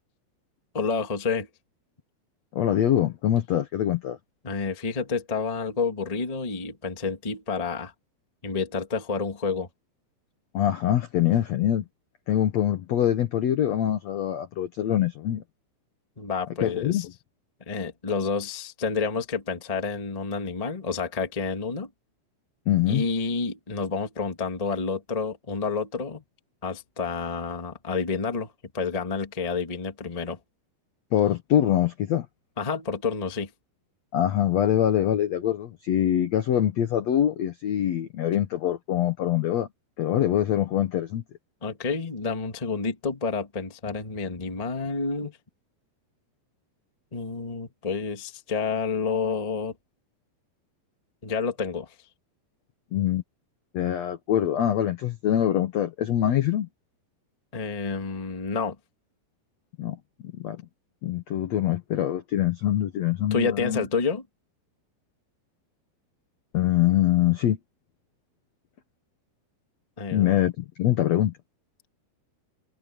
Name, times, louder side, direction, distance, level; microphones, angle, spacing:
voice 1, 0.7-1.5 4.4-7.9 8.4-9.7 16.2-17.0 17.7-21.9 22.9-26.2 26.6-30.4 32.6-33.5 41.6-45.4 47.1-49.7 51.2-51.9 57.5-58.8 63.3-64.2 70.0-70.4, left 4 dB, 70° left, 0.3 m, -29 dB
voice 2, 2.5-4.2 10.5-11.8 12.3-15.4 16.6-17.1 22.7-23.0 31.1-32.3 34.1-39.7 40.0-41.2 52.9-53.2 53.7-56.7 59.8-60.6 61.0-63.8 66.5-67.6 70.1-71.4, left 11 dB, 90° left, 1.5 m, -24 dB
omnidirectional pair, 4.7 m